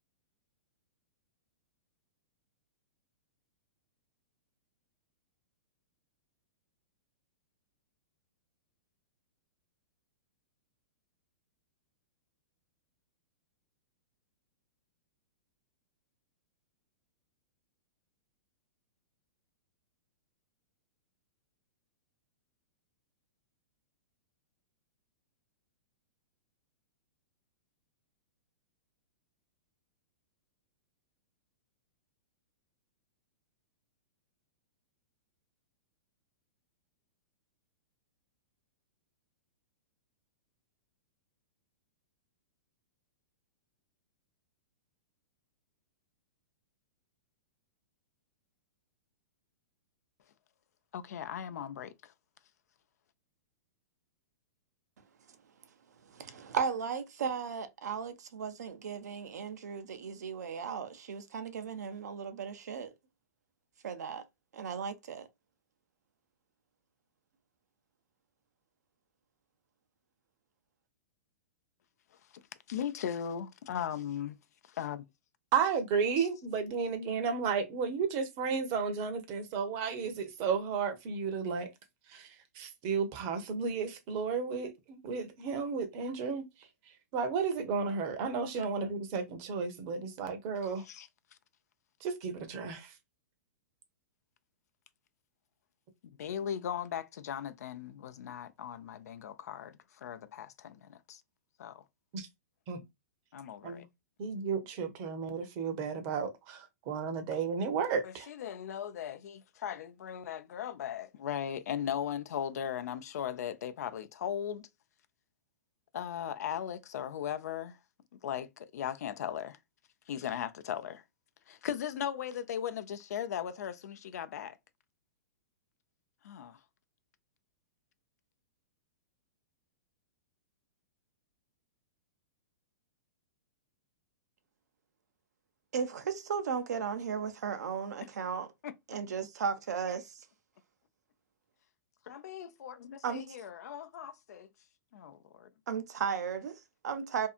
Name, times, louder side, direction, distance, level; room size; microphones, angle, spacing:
voice 1, 50.9-52.1 72.7-74.4 74.6-75.0 76.2-76.3 90.8-91.1 96.2-101.2 101.6-101.8 103.3-103.9 108.0-114.7 115.9-117.8 118.2-119.6 120.1-121.0 121.5-124.5 126.2-126.6 138.0-138.1 138.6-139.0 142.1-144.5 144.9-145.5, left 9 dB, 70° left, 0.4 m, -38 dB
voice 2, 56.1-62.9 63.8-64.2 64.5-65.3 135.7-138.5 138.9-140.2 143.0-143.2 145.7-147.3, right 6 dB, 80° right, 0.6 m, -35 dB
voice 3, 75.5-81.7 82.1-86.5 87.1-90.8 92.0-92.9 102.1-102.3 102.7-102.8 103.6-103.9 104.2-108.3, right 5 dB, 40° right, 0.8 m, -33 dB
2.7 x 2.4 x 2.4 m
hypercardioid pair, 125°, 9 cm